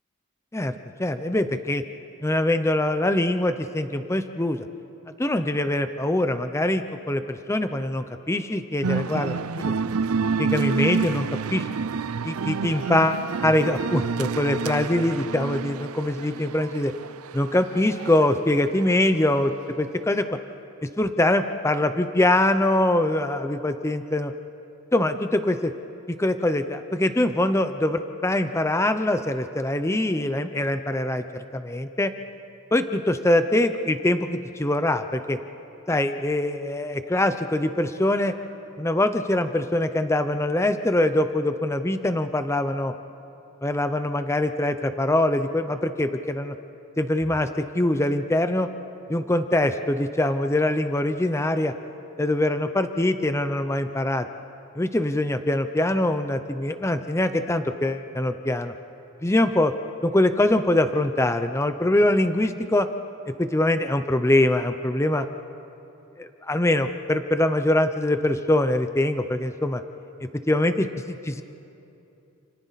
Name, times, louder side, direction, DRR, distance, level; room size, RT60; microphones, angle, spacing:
voice 1, 1.0-1.8 2.2-4.6 5.2-9.7 10.4-11.7 12.2-16.9 17.3-19.5 19.8-20.4 20.8-24.3 24.9-25.7 26.1-32.1 32.7-35.4 35.9-38.3 38.8-42.9 43.6-46.5 47.0-47.5 47.7-48.7 49.1-51.7 52.2-54.2 54.8-58.7 59.2-59.7 60.0-62.9 63.4-65.3 66.2-69.8 70.5-70.9 71.3-71.4, left 1 dB, 15° left, 9 dB, 0.6 m, -23 dB
sound 1, 8.8-18.3, right 5 dB, 85° right, 0.5 m, -28 dB
29.5 x 29.5 x 4.1 m, 2.9 s
head